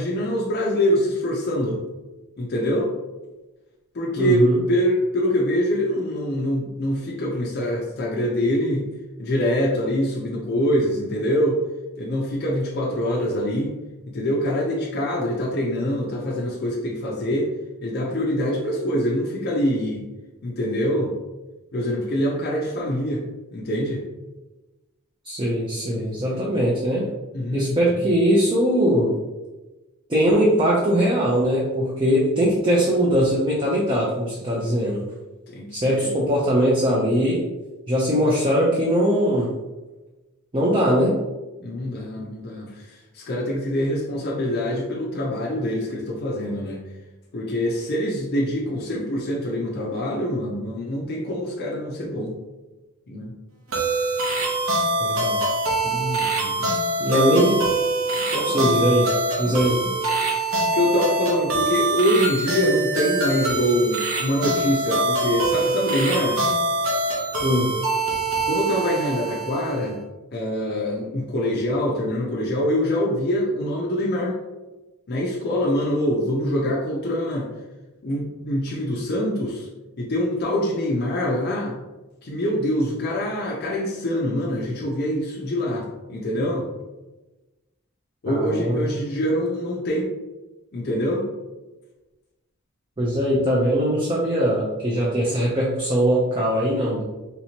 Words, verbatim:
Imagina os brasileiros se esforçando, entendeu? Porque, uhum. pelo que eu vejo, ele não, não, não, não fica com o Instagram dele direto ali, subindo coisas, entendeu? Ele não fica vinte e quatro horas ali, entendeu? O cara é dedicado, ele tá treinando, tá fazendo as coisas que tem que fazer, ele dá prioridade para as coisas, ele não fica ali, entendeu? Por exemplo, porque ele é um cara de família, entende? Sim, sim, exatamente, né? Uhum. Espero que isso tenha um impacto real, né? Porque tem que ter essa mudança de mentalidade, como você está dizendo. Tem que Certos ter. comportamentos ali já se mostraram que não, não dá, né? Não dá, não dá. Os caras têm que ter responsabilidade pelo trabalho deles que eles estão fazendo, né? Porque se eles dedicam cem por cento ali no trabalho, mano, não, não tem como os caras não ser bom, né? Verdade. Uhum. E além, ou seja, diz aí, Que eu tava falando, porque hoje em dia não tem mais igual uma notícia, porque sabe, sabe o Neymar? hum, Quando eu tava em Araraquara, ah, em colegial, terminando o colegial, eu já ouvia o nome do Neymar na escola, mano, ô, vamos jogar contra um, um time do Santos e tem um tal de Neymar lá que, meu Deus, o cara, o cara é insano, mano, a gente ouvia isso de lá, entendeu? Hoje, caramba. hoje em dia não, não tem, entendeu? Pois aí, tá vendo? Eu não sabia que já tem essa repercussão local aí, não.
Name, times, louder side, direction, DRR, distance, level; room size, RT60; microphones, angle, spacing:
voice 1, 0.0-1.8 2.4-2.9 3.9-8.9 9.2-11.6 12.0-13.7 14.1-17.5 17.8-20.0 20.4-21.1 21.7-23.2 23.5-24.0 25.9-26.4 27.3-28.0 35.5-36.1 41.6-46.8 47.3-52.3 53.1-53.3 55.8-56.7 57.1-57.4 58.3-58.6 59.4-59.9 60.7-66.4 68.4-70.0 70.3-74.4 75.1-77.5 78.0-79.7 80.0-81.7 82.2-86.7 88.2-90.1 90.7-91.2, equal, 45° left, -2 dB, 0.5 m, -24 dB
voice 2, 4.2-4.6 25.2-27.1 27.5-29.2 30.1-35.0 35.7-37.5 37.9-39.5 40.5-41.2 55.0-55.4 57.0-57.6 58.4-59.8 67.4-67.8 88.3-88.9 93.0-97.0, equal, 20° right, -4 dB, 0.4 m, -21 dB
sound 1, 53.7-69.9, right 2 dB, 65° right, 0.7 m, -24 dB
3.3 x 2.9 x 2.8 m, 1.1 s
head